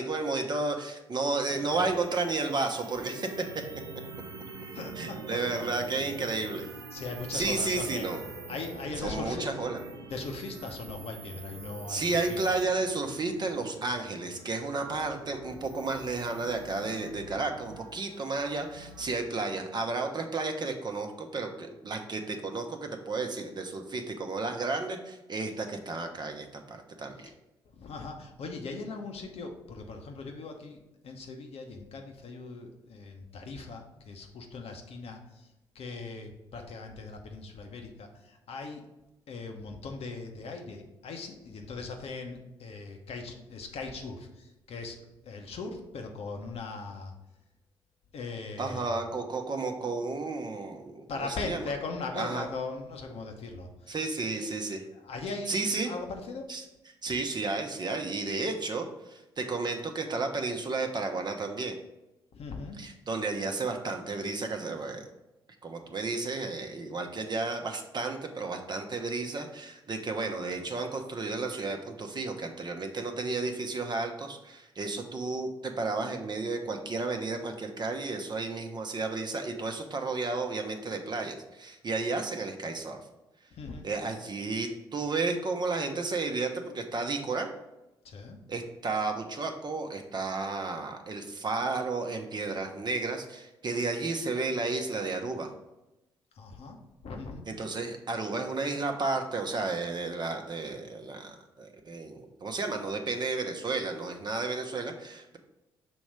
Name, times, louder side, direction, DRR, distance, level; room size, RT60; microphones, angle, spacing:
voice 1, 0.0-3.6 5.0-6.7 7.3-8.2 9.0-9.8 11.9-27.3 48.6-51.7 52.1-52.4 53.9-54.8 55.5-55.9 56.5-56.6 57.0-61.7 62.8-65.0 65.6-83.0 83.8-87.5 88.5-95.5 97.5-105.4, right 3 dB, 35° right, 4 dB, 0.9 m, -32 dB
sound 1, 1.5-19.1, right 3 dB, 90° right, 0.5 m, -45 dB
voice 2, 4.7-5.6 6.9-8.1 8.5-9.5 10.1-12.6 27.8-35.5 35.7-38.8 39.3-44.9 45.2-47.1 48.1-49.0 49.8-50.0 51.1-54.0 54.3-54.7 54.9-55.6 55.8-56.5 62.3-62.8 83.6-83.8 88.0-88.4 96.4-96.8 97.0-97.4, left 3 dB, 55° left, 3 dB, 0.9 m, -39 dB
6.2 x 3.1 x 4.9 m, 0.96 s
hypercardioid pair, 45°, 12 cm